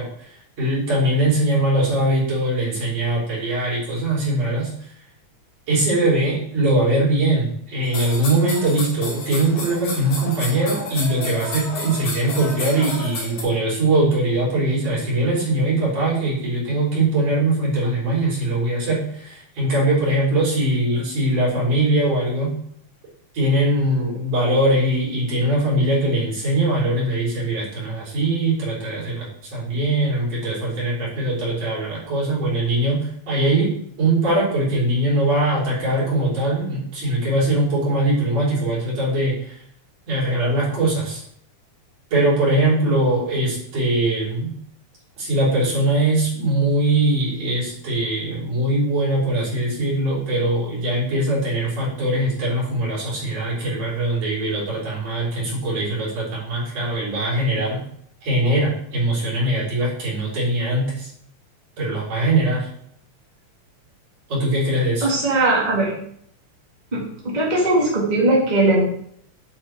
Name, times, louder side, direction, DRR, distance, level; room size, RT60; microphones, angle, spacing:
voice 1, 0.0-4.9 5.7-22.5 23.3-33.7 34.0-39.6 40.1-41.2 42.1-44.5 45.2-57.8 58.2-61.1 61.8-62.7 64.3-65.1, right 1 dB, 60° right, -7 dB, 4.4 m, -21 dB
sound 1, 7.8-13.4, left 2 dB, 60° left, 3.0 m, -31 dB
voice 2, 65.0-65.9 66.9-67.0 67.3-68.9, right 2 dB, 20° right, -4 dB, 1.5 m, -19 dB
8.6 x 4.8 x 4.5 m, 0.68 s
omnidirectional pair, 3.4 m